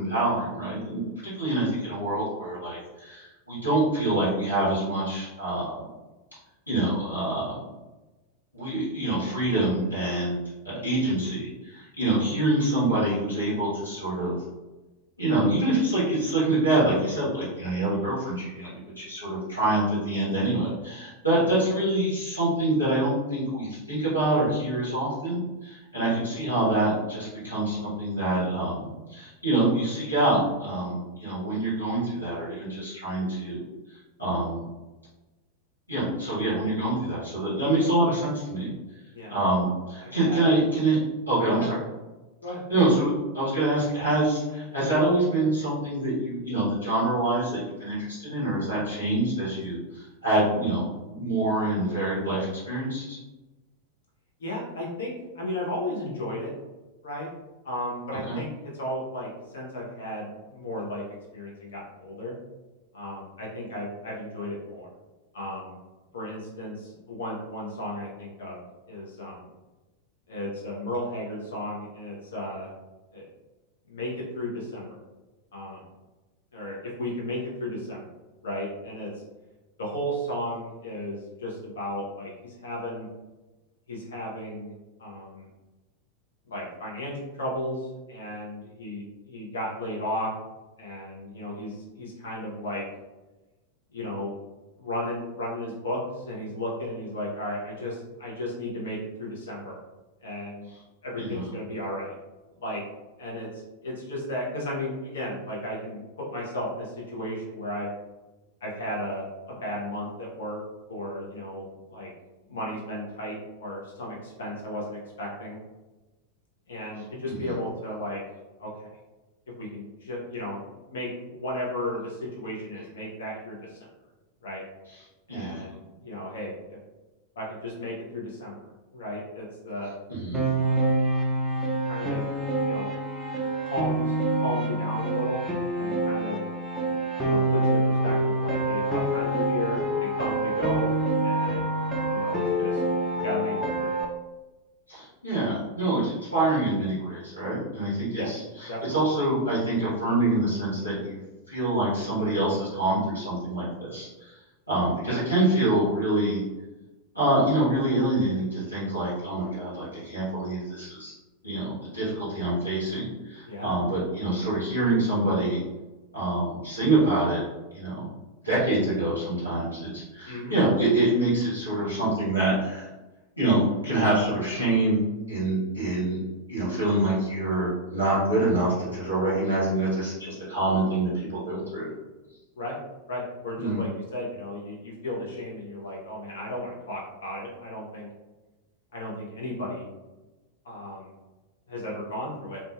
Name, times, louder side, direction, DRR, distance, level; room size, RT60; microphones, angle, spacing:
voice 1, 0.0-5.9 6.7-7.6 8.5-10.3 10.6-14.3 15.2-33.6 34.2-34.6 35.9-38.7 39.3-41.0 41.3-41.8 42.7-53.2 58.3-58.4 101.2-101.5 117.2-117.5 125.3-125.6 130.1-130.4 144.9-151.2 151.5-154.4 154.7-156.4 157.1-161.1 161.4-165.6 166.1-167.4 167.7-168.1 168.4-172.9 173.4-175.0 175.3-176.2 176.5-181.9 183.6-183.8, right 2 dB, 90° left, -9 dB, 1.3 m, -26 dB
voice 2, 40.0-40.5 41.5-41.7 42.4-42.6 54.4-56.5 57.0-57.3 57.6-61.0 61.3-62.3 62.9-64.9 65.3-65.7 66.1-68.6 68.9-69.5 70.3-72.7 73.1-73.3 73.9-75.0 75.5-75.8 76.5-78.0 78.4-79.2 79.8-83.1 83.9-84.7 85.0-85.5 86.5-90.3 90.8-92.8 93.9-94.3 94.8-99.8 100.2-100.7 101.0-102.1 102.6-102.8 103.2-107.9 108.6-110.6 110.9-112.1 112.5-115.6 116.7-118.2 118.6-118.9 119.6-123.9 124.4-124.6 125.3-126.8 127.4-128.5 128.9-129.9 130.6-130.9 131.9-132.3 132.6-132.9 133.6-134.1 134.4-135.4 135.7-136.4 137.2-140.9 141.2-141.7 142.1-142.8 143.2-143.9 148.2-148.4 148.7-148.9 155.1-155.2 163.5-163.7 170.2-170.6 182.6-182.8 183.1-188.1 188.9-189.8 190.6-191.1 191.7-192.6, left 1 dB, 65° left, -4 dB, 0.9 m, -34 dB
Piano, 130.3-144.1, right 1 dB, 10° right, 0.5 m, -26 dB
2.6 x 2.4 x 2.4 m, 1.1 s
figure-of-eight pair, 90°, 0 cm